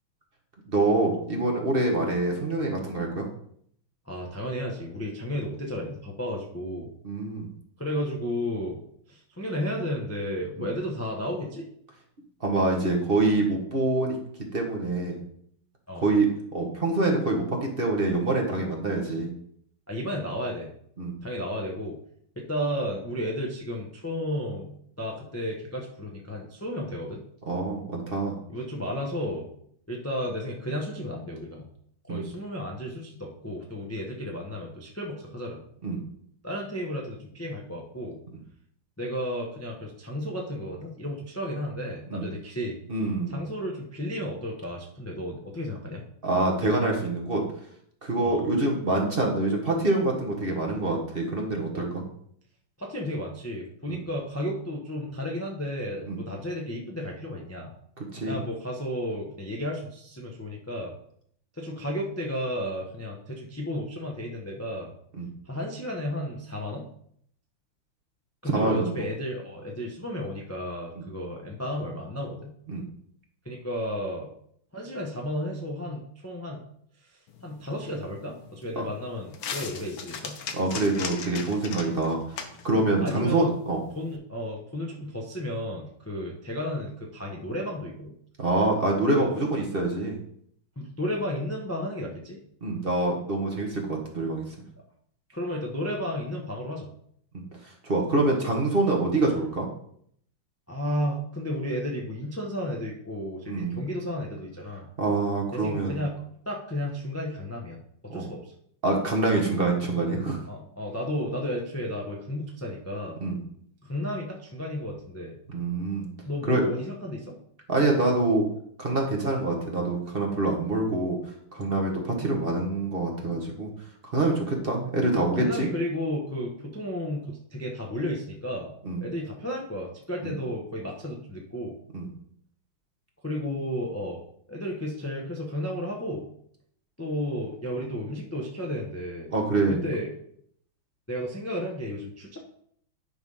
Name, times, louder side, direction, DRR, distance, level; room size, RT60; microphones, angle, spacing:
voice 1, 0.7-3.3 7.0-7.5 10.6-10.7 12.4-14.1 14.5-15.2 15.9-16.3 16.5-19.3 21.0-21.1 27.5-28.3 32.1-32.2 35.8-36.0 42.1-42.2 42.9-43.3 46.2-47.4 48.0-52.0 53.9-54.0 56.1-56.2 58.0-58.3 65.2-65.3 68.5-68.9 72.7-72.8 78.7-78.8 80.5-82.4 82.6-83.8 88.4-90.2 92.6-94.4 97.8-99.7 103.5-103.8 105.0-106.0 108.1-108.2 108.8-110.4 113.2-113.4 115.5-116.1 116.5-116.6 117.7-118.4 118.8-121.2 121.5-123.7 124.1-125.7 128.8-129.0 130.2-130.3 131.9-132.1 139.3-139.8, right 2 dB, 30° right, 0 dB, 1.2 m, -25 dB
voice 2, 4.1-6.9 7.8-8.8 9.1-11.7 15.9-16.1 19.9-20.7 21.2-22.0 22.4-27.2 28.5-29.5 29.9-31.7 32.1-35.6 36.4-38.2 39.0-42.8 43.3-46.0 48.2-48.5 51.7-51.8 52.8-57.7 58.2-60.9 61.6-64.9 65.4-66.8 68.4-72.5 73.4-74.3 74.7-76.6 77.4-80.4 83.0-83.5 83.9-88.1 89.1-89.3 90.8-92.4 95.3-96.9 100.7-104.9 105.5-106.1 106.5-107.8 108.0-108.5 110.5-113.2 113.8-115.4 116.2-117.3 121.6-121.7 125.1-128.7 129.0-131.8 133.2-134.2 134.5-136.2 137.0-139.3 139.7-140.2 141.1-142.4, equal, 20° left, -1 dB, 0.4 m, -33 dB
sound 1, 77.3-84.2, left 6 dB, 70° left, 1.6 m, -40 dB
10.5 x 3.4 x 5.5 m, 0.66 s
omnidirectional pair, 2.3 m